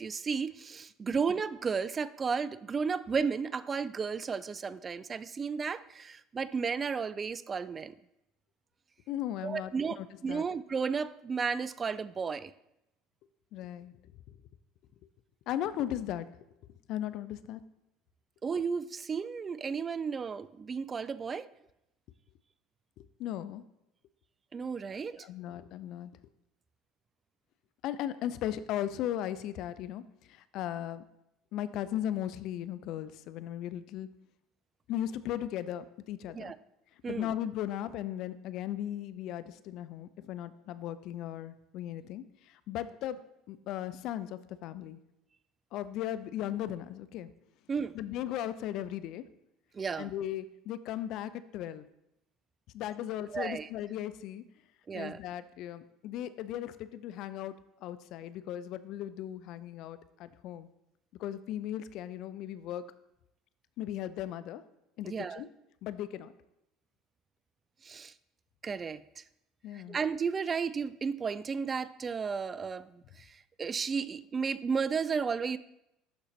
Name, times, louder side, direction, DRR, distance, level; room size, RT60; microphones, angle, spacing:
voice 1, 0.0-7.9 9.4-12.5 18.4-21.5 24.5-25.3 36.3-36.6 37.0-37.3 47.7-48.0 49.7-50.1 53.3-53.7 54.9-55.2 65.0-65.4 67.8-68.1 68.6-69.2 69.7-75.6, right 5 dB, 30° right, 16 dB, 0.3 m, -33 dB
voice 2, 9.1-10.5 13.5-14.0 15.5-16.3 16.9-17.6 23.2-23.6 24.9-26.1 27.8-31.0 31.5-34.1 34.9-36.5 37.1-43.2 43.5-45.0 45.7-47.3 47.9-49.2 50.0-51.9 52.7-54.4 54.9-60.7 61.2-62.9 63.8-64.6 65.0-65.5 65.8-66.3 69.6-70.0, left 11 dB, 60° left, 14 dB, 0.4 m, -37 dB
11.0 x 3.9 x 3.1 m, 0.85 s
hypercardioid pair, 70°, 0 cm